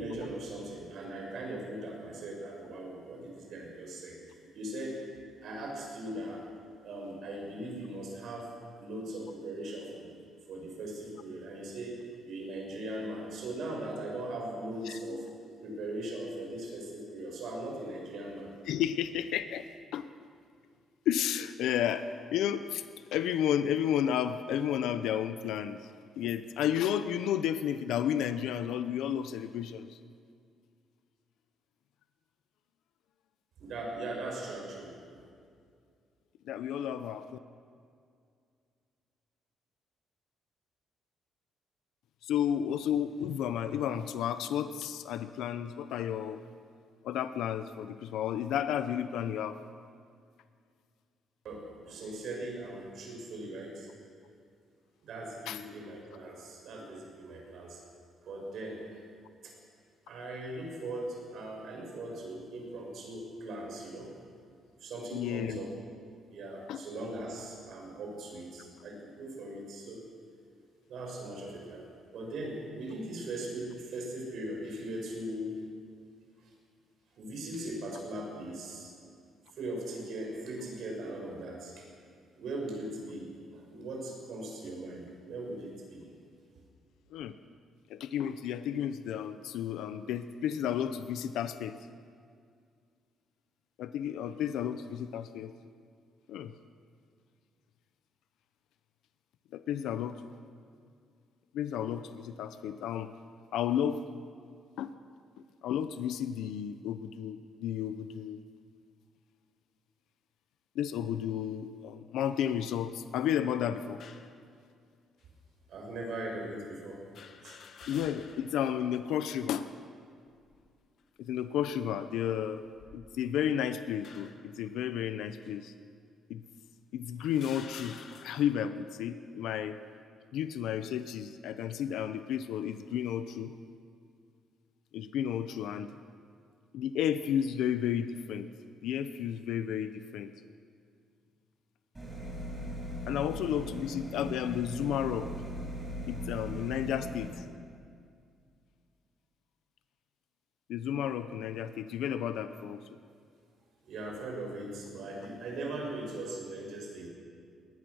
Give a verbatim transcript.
mention of something, and I kind of looked at myself and wow, what did this guy just say? You said, I asked you that um, I believe you must have loads of preparation for, for the festive period, and you say you're a Nigerian man. So now that I don't have loads of preparation for this festive period, so I'm not a Nigerian man. Yeah, you know, everyone, everyone have, everyone have their own plans. Yes, and you know, you know definitely that we Nigerians, all we all love celebrations. That yeah, that's true. true. That we all have our plans. So also, if I'm if I'm to ask, what are the plans? What are your other plans for the Christmas? Or is that that's the only plan you have? Sincerely and truthfully, right? That's basically my plans. That's basically my plans. But then I look forward. Uh, I look forward to impromptu plans. You know, if something comes Yeah. up, yeah. So long as I'm up to it, I go for it. So don't have so much of a plan. But then within this festive festive period, if you were to visit a particular place, free of ticket, free ticket, and all of that, where would it be? What comes to your mind? Where would it be? Hmm. You're taking me to, you're taking me to the to um the places I would love to visit aspect. You're taking uh, places I would love to visit aspect. Hmm. The places I would love to places I would love to visit aspect. Um, I would love I would love to visit the Obudu the Obudu this Obudu um, mountain resort. Have you heard about that before? I've never heard of it before. You know, it's um in the Cross River. It's in the Cross River. The it's a very nice place, bro. It's a very very nice place. It's it's green all through. If I could say my due to my researches, I can see that on the place where it's green all through. It's green all through, and the air feels very very different. The air feels very very different. And I also love to visit um, the Zuma Rock. It's um, in Niger State. The Zuma Rock in Niger State. You've heard about that before also. Yeah, I've heard of it, but I, I never knew it was in Niger State.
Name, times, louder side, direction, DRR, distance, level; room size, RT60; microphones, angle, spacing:
voice 1, 0.0-5.0 5.4-6.4 6.8-8.5 8.8-10.2 10.5-18.5 33.6-35.2 51.4-53.9 55.0-57.8 58.2-58.9 59.4-59.5 60.1-64.2 64.8-65.7 66.3-70.0 70.9-71.8 72.1-75.6 76.4-76.5 77.2-78.9 79.6-81.8 82.4-86.1 115.7-117.0 117.4-117.6 153.9-157.1, right 1 dB, 55° right, 0 dB, 6.3 m, -40 dB
voice 2, 18.7-20.1 21.1-22.8 23.1-25.9 26.2-30.0 36.4-37.4 42.2-46.4 47.0-49.6 55.5-55.6 65.1-65.6 66.7-66.8 87.1-87.3 87.9-91.8 93.8-95.5 96.3-96.5 99.5-100.2 101.5-103.1 103.5-104.0 104.8-104.9 105.6-108.4 110.7-114.0 117.9-119.7 121.2-122.6 122.9-125.7 126.3-126.4 126.9-129.8 130.3-133.5 134.9-135.9 136.7-138.5 138.8-140.3 143.1-145.3 146.1-147.4 150.7-152.8, left 9 dB, 80° left, 11 dB, 0.8 m, -32 dB
sound 1, 114.0-114.4 115.2-115.3 117.1-118.6 119.0-119.1 120.3-120.7 121.4-121.7 122.6-123.4 124.0-124.5 125.4-125.6 126.4-126.5 127.3-128.6, left 6 dB, 50° left, 1.3 m, -51 dB
sound 2, 141.9-147.3, equal, 10° right, 6.2 m, -39 dB
21.5 x 19.0 x 6.5 m, 2.3 s
cardioid pair, 175°, 0 cm